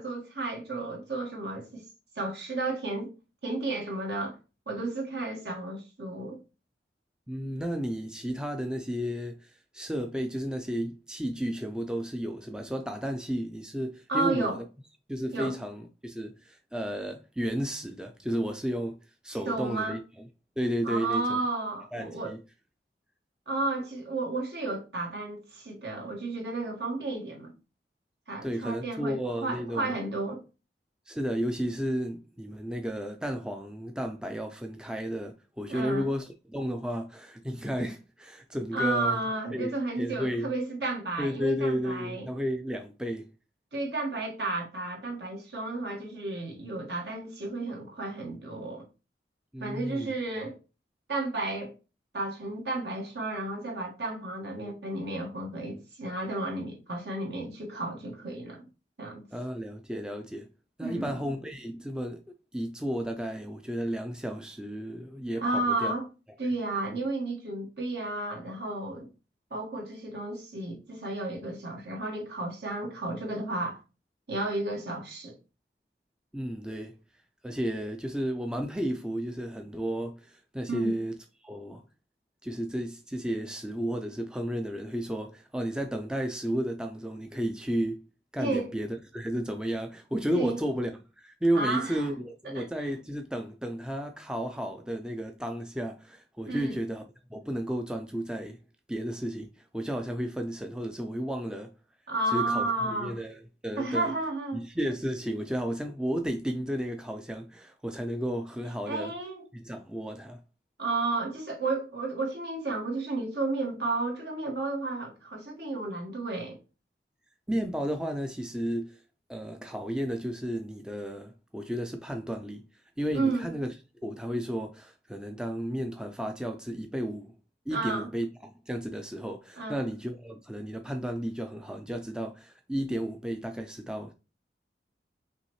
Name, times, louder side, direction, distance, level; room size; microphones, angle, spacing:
voice 1, 0.0-1.8 2.1-3.1 3.4-4.3 4.7-6.4 14.1-14.6 15.3-15.6 19.4-20.0 20.8-22.3 23.5-27.5 28.3-30.4 35.7-36.1 38.7-42.3 43.7-48.8 49.6-50.6 51.1-51.7 52.1-58.7 59.0-59.2 60.8-61.2 65.4-66.1 66.4-69.1 69.5-73.8 74.3-75.4 80.7-81.0 88.4-88.7 90.3-90.6 91.5-92.1 92.4-92.7 96.5-96.7 102.1-103.2 103.8-104.6 108.9-109.5 110.8-116.6 123.1-123.5 127.7-128.1 129.6-129.8, right 2 dB, 65° right, 1.6 m, -32 dB
voice 2, 7.3-14.6 15.1-19.0 19.2-20.0 20.6-21.4 21.9-22.4 28.4-29.9 31.1-39.2 39.5-40.5 41.2-43.3 49.5-50.1 59.3-60.5 60.8-62.2 62.5-65.9 76.3-77.0 77.4-81.1 81.4-81.8 82.4-88.0 88.3-90.9 91.2-97.0 97.3-98.6 98.9-101.7 102.3-104.1 104.5-109.1 109.5-110.4 117.5-119.0 119.3-122.7 123.0-123.7 124.0-127.3 127.7-128.3 128.7-134.1, equal, 5° right, 0.4 m, -33 dB
5.5 x 3.1 x 3.1 m
head